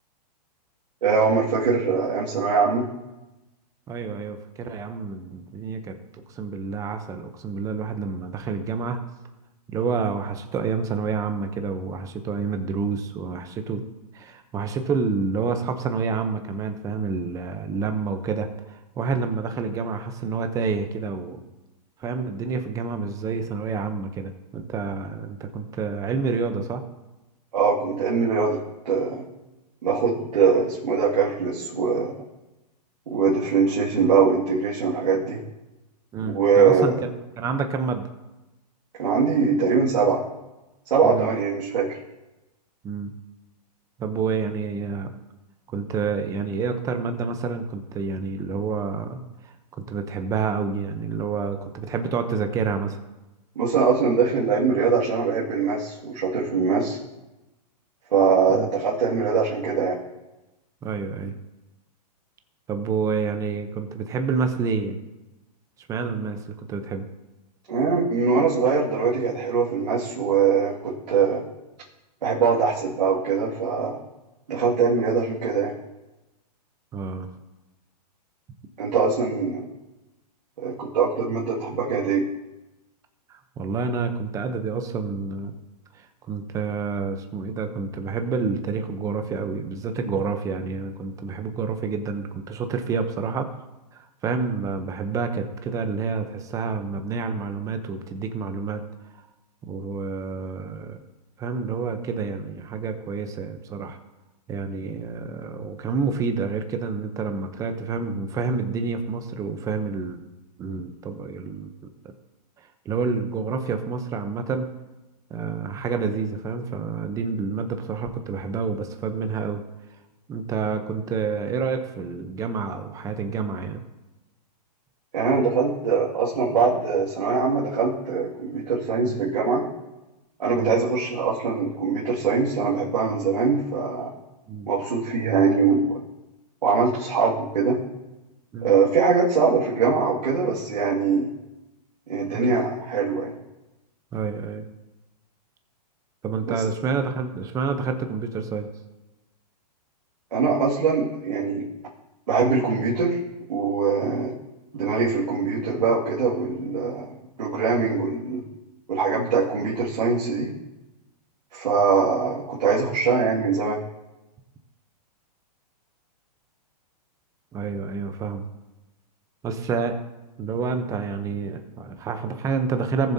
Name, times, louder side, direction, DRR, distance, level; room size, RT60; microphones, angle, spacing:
voice 1, 1.0-2.9 27.5-28.6 28.9-29.2 29.8-32.1 33.1-35.4 36.3-37.0 39.0-40.2 40.9-42.0 53.6-57.0 58.1-60.0 67.7-71.4 72.2-74.0 74.5-75.7 78.8-79.6 80.6-82.3 125.1-129.6 130.4-134.1 134.7-136.0 136.6-137.8 138.6-141.3 142.1-143.3 146.5-146.6 150.3-151.7 152.3-153.2 153.5-154.3 154.7-158.4 158.9-160.5 161.5-163.8, right 5 dB, 80° right, -6 dB, 2.3 m, -22 dB
voice 2, 3.9-9.0 9.7-13.9 14.1-21.4 22.0-26.8 36.1-37.0 37.4-38.1 41.0-41.3 42.8-43.1 44.0-45.1 45.7-53.0 58.5-58.7 60.8-61.3 62.7-65.0 65.9-67.1 76.9-77.3 83.3-85.5 85.9-93.5 93.9-98.8 99.6-101.0 101.4-104.0 104.5-110.2 110.6-111.7 112.6-114.7 115.3-119.6 120.3-123.8 129.0-129.2 130.5-130.8 134.5-134.7 138.5-138.7 142.3-142.6 144.1-144.7 146.2-148.7 154.0-154.3 167.5-168.5 169.4-170.0 170.4-173.1, right 5 dB, 15° right, 7 dB, 0.8 m, -28 dB
18.5 x 7.1 x 2.8 m, 1.0 s
hypercardioid pair, 150°, 21 cm